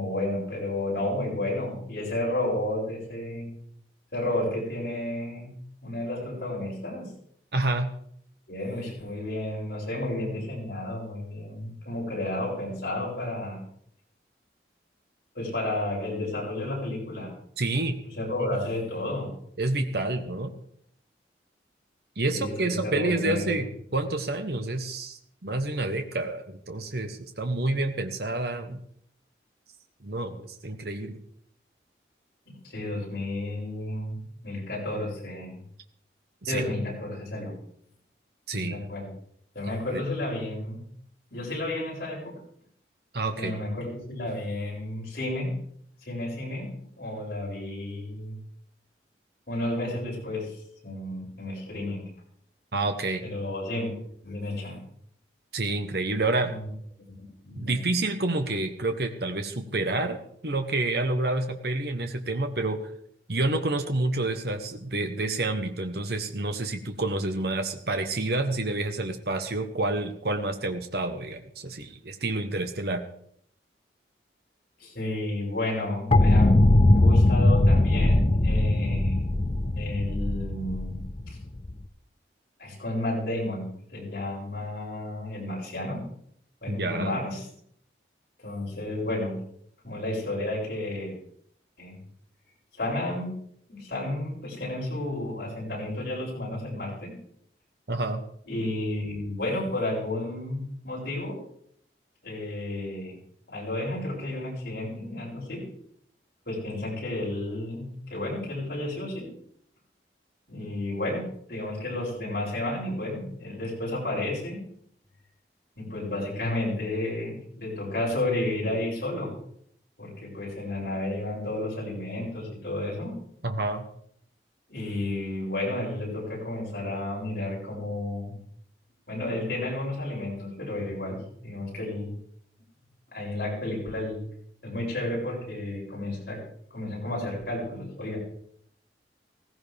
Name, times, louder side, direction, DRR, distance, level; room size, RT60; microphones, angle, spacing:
voice 1, 0.0-3.6 4.1-5.5 5.8-7.1 8.5-13.6 15.3-17.3 18.1-19.3 22.3-23.6 32.6-35.6 36.5-37.5 38.5-39.1 39.5-40.8 41.3-42.3 43.4-45.5 46.0-46.7 47.0-48.4 49.5-50.6 50.8-52.0 53.2-53.9 54.2-54.8 56.5-56.7 57.2-57.8 74.8-76.5 76.9-79.3 79.8-81.4 82.6-86.0 86.6-87.4 88.4-89.4 89.8-91.1 91.8-92.0 92.8-93.3 93.7-97.2 98.5-101.4 102.2-103.2 103.5-105.7 106.5-109.3 110.5-114.6 115.8-119.3 120.0-123.2 124.7-128.4 129.1-132.1 133.1-134.3 134.6-136.4 136.7-138.2, left 1 dB, 60° left, -4 dB, 7.1 m, -32 dB
voice 2, 7.5-7.9 17.6-17.9 19.6-20.5 22.2-23.7 23.9-28.8 30.0-31.2 36.5-36.6 38.5-38.8 39.9-40.0 43.1-43.6 52.7-53.3 55.5-56.5 57.6-60.2 60.4-62.8 63.3-73.0 86.7-87.2 97.9-98.2 123.4-123.8, right 2 dB, 60° right, 6 dB, 1.1 m, -28 dB
sound 1, 76.1-81.8, left 1 dB, 30° left, 0.5 m, -20 dB
16.5 x 15.5 x 3.5 m, 0.68 s
head